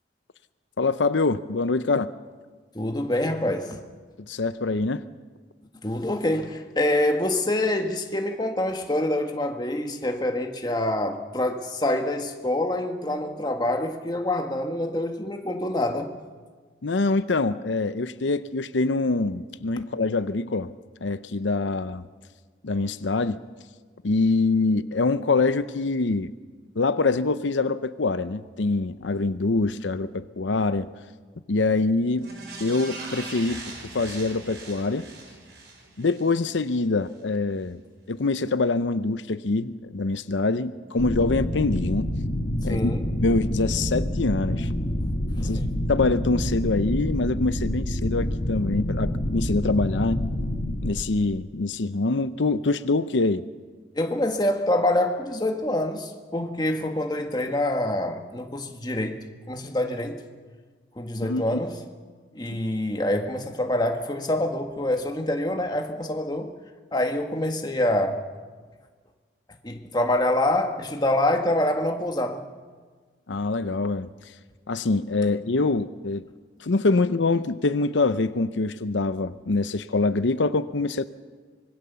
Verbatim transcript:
Fala, Fábio. Boa noite, cara. Tudo bem, rapaz? Tudo certo por aí, né? Tudo ok. É, você disse que ia me contar uma história da última vez referente a tra- sair da escola e entrar no trabalho. Eu fiquei aguardando e até hoje não me contou nada. Não, então, é, eu estudei aqui, eu estudei num, num colégio agrícola, é, aqui da, da minha cidade, e é um colégio que, lá, por exemplo, eu fiz agropecuária, né? Tem agroindústria, agropecuária, e aí eu preferi fazer agropecuária. Depois, em seguida, é, eu comecei a trabalhar numa indústria aqui da minha cidade, como jovem aprendiz, né? É, com Sim. meus dezessete anos. Você trabalhou tão cedo aí, mas eu comecei bem cedo aqui também, pra- bem cedo a trabalhar nesse, nesse ramo. Tu, tu estudou o que aí? Eu comecei a trabalhar com dezoito anos, porque foi quando eu entrei na, no curso de Direito. Comecei a estudar Direito com dezoito Hum, anos. E aí eu comecei a trabalhar, que foi em Salvador, que eu sou do interior, né? Aí fui para Salvador. Aí eu comecei a ir trabalhar lá, estudar lá e trabalhava numa pousada. ah, legal, velho. Assim, é, eu é, não foi muito, não teve muito a ver com o que eu estudava nessa escola agrícola, que eu comecei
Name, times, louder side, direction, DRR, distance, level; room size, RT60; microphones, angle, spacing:
voice 1, 0.8-2.1 4.3-5.0 16.8-20.7 21.0-22.1 22.6-23.4 24.0-26.3 26.8-30.9 31.5-32.3 32.6-33.6 33.9-35.1 36.0-37.8 38.1-42.1 42.6-42.8 43.2-44.7 45.4-45.6 45.9-50.2 50.8-53.4 61.2-61.6 62.5-62.6 73.3-74.1 74.7-76.2 76.6-81.1, left 3 dB, 85° left, 12 dB, 0.7 m, -24 dB
voice 2, 2.7-3.8 5.8-16.1 42.7-43.1 45.4-45.6 53.9-60.2 61.0-61.8 62.3-66.6 66.9-68.2 69.6-72.5, left 1 dB, 25° left, 4 dB, 1.7 m, -26 dB
sound 1, 32.2-36.7 37.1-37.2, right 3 dB, 65° right, 5.1 m, -41 dB
sound 2, 41.0-51.0, left 1 dB, 45° left, 1.7 m, -27 dB
25.0 x 21.0 x 7.0 m, 1.5 s
head